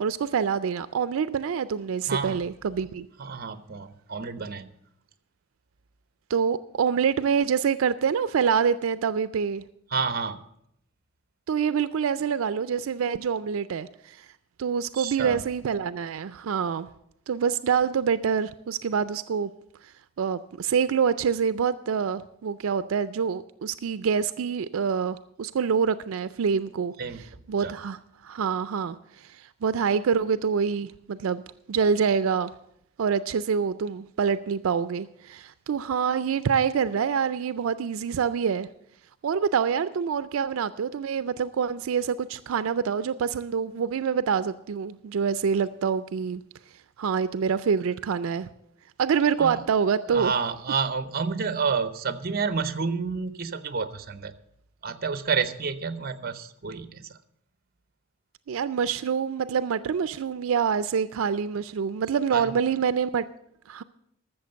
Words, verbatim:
और उसको फैला देना। ऑमलेट बनाया है तुमने इससे हाँ पहले हाँ कभी भी? हाँ हाँ हाँ, ऑमलेट बना है। तो ऑमलेट में जैसे करते हैं ना, फैला देते हैं तवे पे। हाँ हाँ। तो ये बिल्कुल ऐसे लगा लो जैसे वेज ऑमलेट है, तो उसको भी अच्छा। वैसे ही फैलाना है। हाँ, तो बस डाल दो बैटर, उसके बाद उसको अ, सेक लो अच्छे से। बहुत अ, वो क्या होता है जो उसकी गैस की अ, उसको लो रखना है फ्लेम को। सेम। बहुत अच्छा। हाँ। हाँ हाँ। बहुत हाई करोगे तो वही मतलब जल जाएगा, और अच्छे से वो तुम पलट नहीं पाओगे। तो हाँ, ये ट्राई कर रहा है यार, ये बहुत इजी सा भी है। और बताओ यार, तुम और क्या बनाते हो? तुम्हें मतलब कौन सी ऐसा कुछ खाना बताओ जो पसंद हो, वो भी मैं बता सकती हूँ, जो ऐसे लगता हो कि हाँ ये तो मेरा फेवरेट खाना है, अगर मेरे को आता हाँ होगा तो। हाँ हाँ, अब मुझे अ, सब्जी में यार मशरूम की सब्जी बहुत पसंद है। आता है, उसका रेसिपी है क्या तुम्हारे पास कोई ऐसा? यार मशरूम मतलब मटर मशरूम या ऐसे खाली मशरूम? मतलब खाली। नॉर्मली मैंने मट हाँ,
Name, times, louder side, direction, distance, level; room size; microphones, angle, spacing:
voice 1, 0.0-3.1 6.3-9.6 11.5-14.3 14.6-16.9 17.3-19.5 20.2-26.9 27.5-28.0 28.2-31.4 31.7-32.5 33.0-38.7 39.2-46.4 47.0-48.5 49.0-50.3 58.5-63.3 63.7-63.8, right 6 dB, 85° right, 0.4 m, -26 dB
voice 2, 2.1-2.4 3.2-4.7 9.9-10.4 15.0-15.4 27.0-27.3 27.6-27.7 49.4-49.7 50.1-54.3 54.8-57.2 62.3-62.5, right 5 dB, 45° right, 0.8 m, -29 dB
13.5 x 7.0 x 6.7 m
head